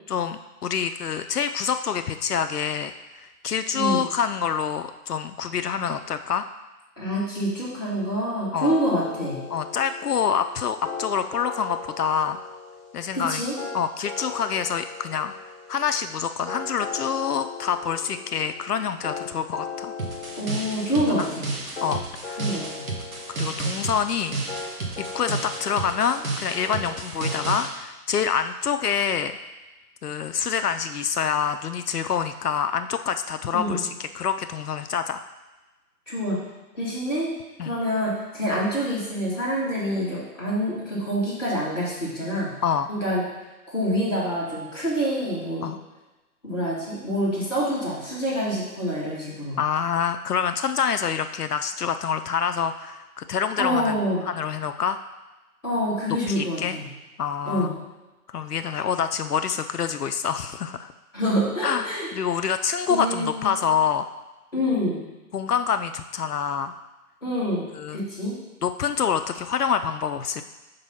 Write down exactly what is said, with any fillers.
좀 우리 그 제일 구석 쪽에 배치하게 음. 길쭉한 걸로 좀 구비를 하면 어떨까? 아, 길쭉한 거 좋은 거 어, 같아. 어, 짧고 앞, 앞쪽으로 볼록한 것보다 내 생각에 그치? 어, 길쭉하게 해서 그냥 하나씩 무조건 한 줄로 쭉 다 볼 수 있게 그런 형태가 더 좋을 것 같아. 오, 좋은 거 같아. 어. 음. 그리고 동선이 입구에서 딱 들어가면 그냥 일반 용품 보이다가 제일 안쪽에 그 수제 간식이 있어야 눈이 즐거우니까 안쪽까지 다 돌아볼 수 음. 있게 그렇게 동선을 짜자. 좋아. 대신에 응. 그러면 제일 안쪽에 있으면 사람들이 좀 안, 그 거기까지 안 갈 수도 있잖아. 어. 그러니까 그 위에다가 좀 크게 뭐 어. 뭐라 하지? 뭐 이렇게 써주자. 수제 간식 코너 이런 식으로. 아, 그러면 천장에서 이렇게 낚싯줄 같은 걸로 달아서 그 대롱대롱한 판으로 해놓을까? 어, 그게 높이 좋을 것 있게? 같아. 아, 어. 그럼 위에다가 어, 나 지금 머릿속에 그려지고 있어. 그리고 우리가 층고가 좀 높아서 음, 공간감이 좋잖아. 음, 그 그치? 높은 쪽을 어떻게 활용할 방법 없을,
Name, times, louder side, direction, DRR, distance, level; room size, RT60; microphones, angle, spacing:
voice 1, 0.1-6.4 8.5-8.7 9.5-12.4 12.9-13.4 13.7-15.3 15.7-19.9 21.2-21.3 21.8-22.4 23.4-24.7 25.0-29.4 30.0-35.2 37.6-37.7 42.6-42.9 45.6-45.8 49.6-54.0 54.2-55.0 56.3-56.8 57.2-57.8 58.3-60.9 61.6-64.1 65.3-66.8 67.7-68.0 68.6-70.4, left 7 dB, 75° left, 9 dB, 0.5 m, -26 dB
voice 2, 3.7-4.0 7.0-9.4 13.1-13.5 20.4-21.5 22.4-22.8 33.5-33.8 36.1-36.4 36.7-37.3 37.6-42.5 42.9-43.2 43.7-45.6 46.4-49.6 53.6-54.2 55.6-56.8 57.4-57.7 61.1-62.1 62.9-63.5 64.5-65.0 67.2-68.3, equal, ahead, -23 dB, 1.2 m, -26 dB
sound 1, 8.6-27.5, left 5 dB, 50° left, 1.4 m, -38 dB
sound 2, 20.0-27.7, right 3 dB, 60° right, 1.4 m, -31 dB
5.3 x 3.9 x 5.5 m, 1.1 s
figure-of-eight pair, 170°, 46 cm